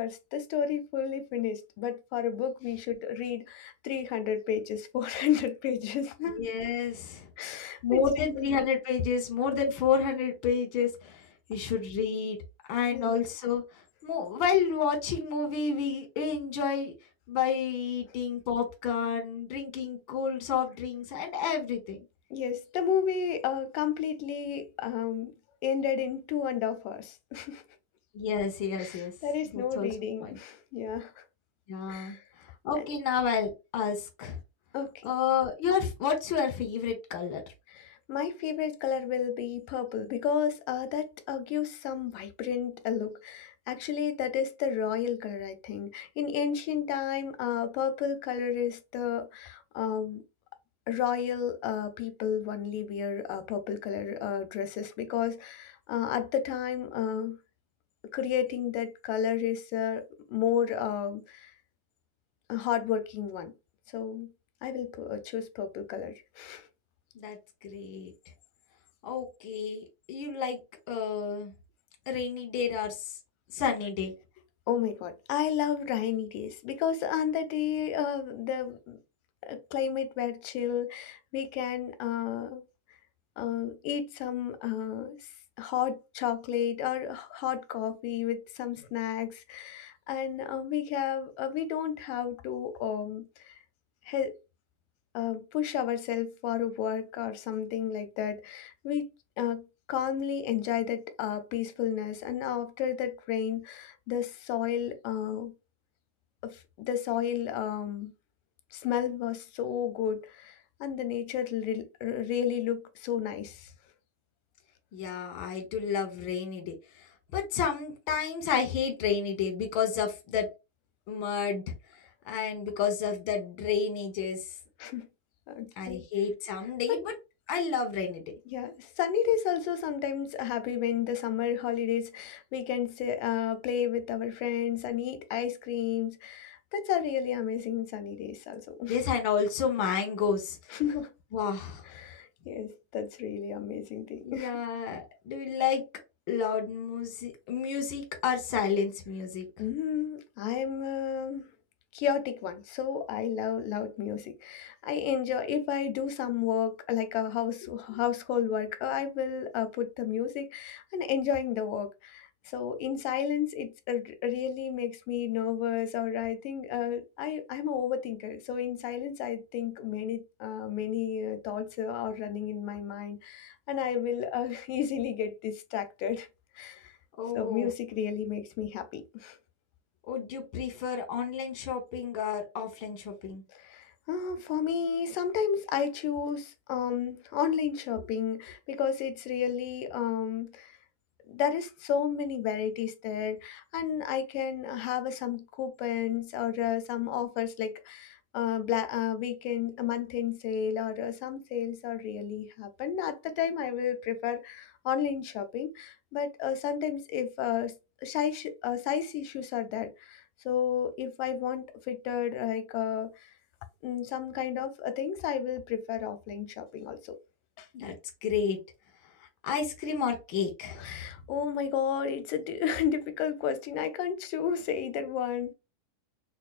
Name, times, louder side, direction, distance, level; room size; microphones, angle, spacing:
voice 1, 0.0-6.4 7.4-8.5 12.9-13.2 22.3-25.3 25.6-27.6 28.8-31.2 31.9-32.2 34.7-35.0 37.7-50.2 50.9-57.4 58.1-61.5 62.5-63.5 63.9-64.3 64.6-66.7 74.7-79.0 79.4-82.6 83.4-85.2 85.6-93.6 94.1-94.4 95.1-99.1 99.4-105.5 106.4-108.1 108.7-110.6 110.8-113.7 124.8-125.1 125.5-126.0 128.5-139.0 140.7-141.1 141.8-144.5 149.6-151.5 151.9-176.3 176.6-176.9 177.4-179.4 183.6-190.7 191.3-207.7 208.0-213.3 213.8-217.2 217.6-217.7 220.8-225.5, left 9 dB, 90° left, 2.3 m, -32 dB
voice 2, 6.3-7.3 7.8-11.2 11.5-12.4 12.7-13.6 14.0-16.9 17.3-22.0 28.1-29.1 29.5-29.9 30.2-30.4 31.7-32.2 32.6-34.4 35.0-37.4 67.1-67.4 67.6-68.1 69.0-70.6 70.9-71.5 72.1-72.9 73.5-74.1 114.9-116.7 117.3-120.5 121.1-121.6 122.2-124.4 125.8-127.1 127.5-128.2 138.9-140.6 141.3-141.8 144.2-145.8 146.3-149.5 177.2-177.7 180.1-183.4 217.7-217.9 218.2-218.6 219.4-221.0, left 7 dB, 70° left, 1.2 m, -30 dB
5.2 x 2.3 x 2.4 m
omnidirectional pair, 3.6 m